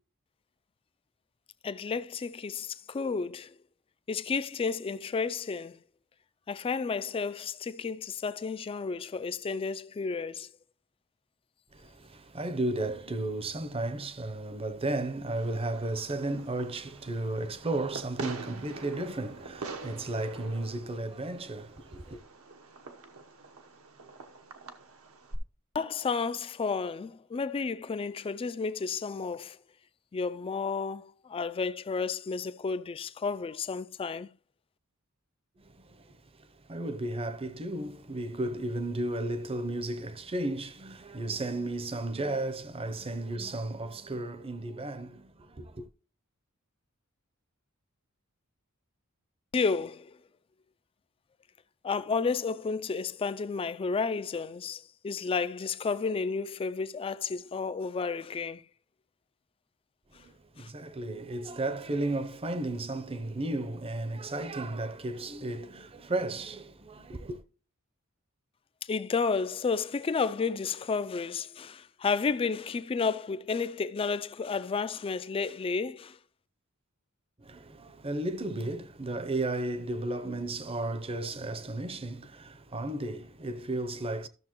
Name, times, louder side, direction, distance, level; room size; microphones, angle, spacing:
voice 1, 1.6-3.6 4.1-5.8 6.5-10.5 25.7-29.6 30.1-34.3 49.5-50.2 51.8-58.6 60.1-60.2 60.6-60.7 68.8-76.2, left 5 dB, 25° left, 0.3 m, -32 dB
voice 2, 11.7-22.2 35.6-45.9 60.2-67.4 77.4-84.3, right 2 dB, 25° right, 0.6 m, -34 dB
Fireworks, 15.4-25.4, right 3 dB, 80° right, 1.0 m, -45 dB
13.5 x 6.7 x 3.0 m
head